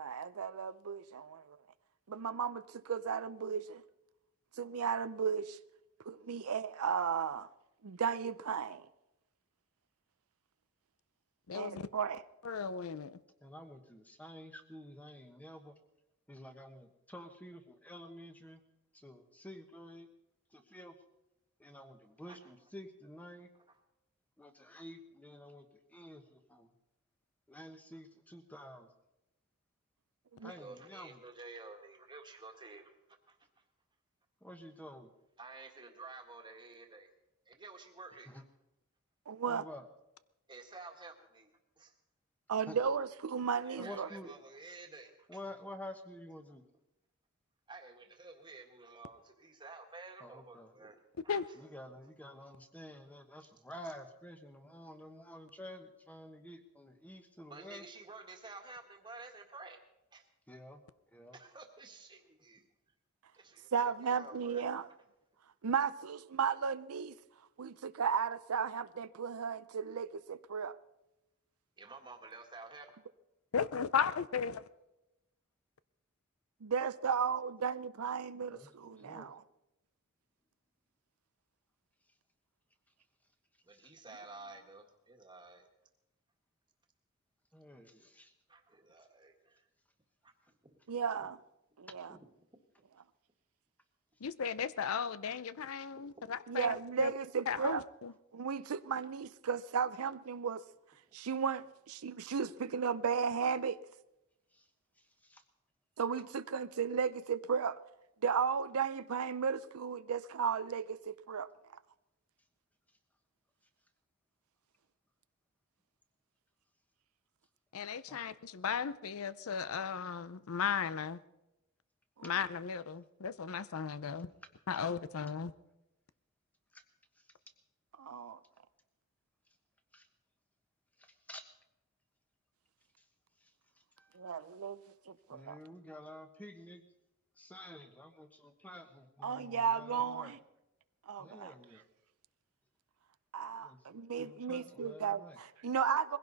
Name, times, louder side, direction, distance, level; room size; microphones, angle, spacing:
voice 1, 0.0-1.6 2.1-3.8 4.6-5.6 6.1-7.5 7.8-8.9 11.5-12.2 30.4-30.5 39.3-39.6 42.5-44.1 63.7-64.9 65.6-67.1 67.6-70.8 76.6-79.4 90.9-91.4 91.8-92.1 96.5-97.8 98.3-100.6 101.1-103.8 106.0-107.8 108.2-111.5 122.2-122.4 128.0-128.4 134.1-134.8 135.1-135.6 139.2-140.4 141.1-141.5 143.3-146.2, right 6 dB, 90° right, 0.6 m, -35 dB
voice 2, 11.5-11.9 12.4-13.2 51.3-51.4 73.5-74.7 94.2-97.1 97.5-98.1 117.7-121.2 122.2-124.3 124.7-125.5, left 6 dB, 75° left, 0.6 m, -36 dB
voice 3, 13.4-15.8 16.3-18.6 18.9-20.1 20.5-20.9 21.6-23.5 24.4-26.7 27.5-28.9 30.4-31.2 34.4-35.1 38.3-38.4 39.5-39.8 42.7-42.8 43.8-44.3 45.3-46.6 50.2-50.7 51.5-57.8 60.5-60.8 61.1-61.4 78.5-79.3 83.7-83.9 87.5-88.3 104.5-104.7 105.0-105.4 118.1-118.2 126.7-126.8 127.2-127.3 129.9-130.1 131.0-131.4 133.0-133.1 133.4-133.5 134.0-134.3 135.3-136.8 137.4-140.3 141.2-141.9 143.5-143.8 144.2-145.4, left 1 dB, 5° left, 1.3 m, -51 dB
voice 4, 30.4-33.4 35.4-37.1 37.4-38.4 40.5-41.5 41.8-41.9 43.6-45.3 47.7-51.0 51.2-51.5 57.5-59.8 60.1-60.3 61.3-62.6 63.4-64.7 71.8-73.0 83.6-85.7 88.5-89.7 90.2-90.3 90.6-90.8 91.2-91.3 92.1-92.3 101.1-101.2, right 3 dB, 20° right, 1.7 m, -52 dB
21.0 x 16.5 x 4.1 m
head